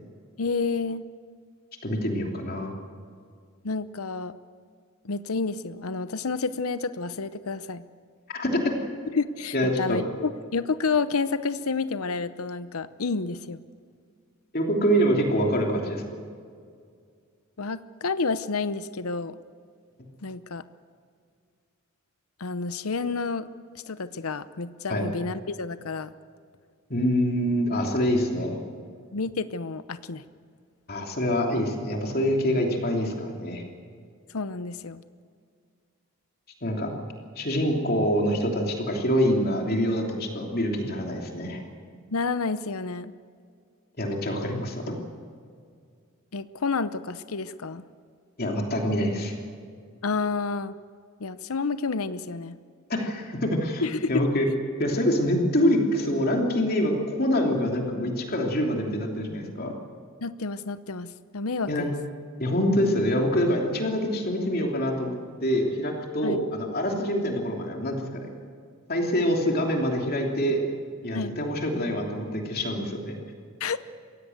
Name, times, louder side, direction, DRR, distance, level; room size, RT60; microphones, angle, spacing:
voice 1, 0.4-1.0 3.6-4.4 5.0-7.8 9.1-13.6 17.6-19.4 20.2-20.6 22.4-23.5 23.9-26.1 29.1-30.2 34.3-35.0 42.1-43.1 46.3-47.8 50.0-50.7 51.2-52.6 53.8-54.2 60.2-61.9 66.2-66.5 71.1-71.4 73.6-73.8, left 4 dB, 85° left, 13 dB, 0.8 m, -30 dB
voice 2, 1.8-2.7 8.3-8.7 9.5-10.0 14.5-16.2 24.9-25.0 26.9-28.6 30.9-33.6 36.6-36.9 37.4-41.6 44.0-45.0 48.4-49.3 52.9-53.8 54.1-54.5 54.8-59.7 61.7-61.9 62.4-68.3 68.9-70.6 71.0-73.1, equal, 45° left, 1 dB, 3.1 m, -25 dB
23.5 x 17.0 x 8.0 m, 2.2 s
head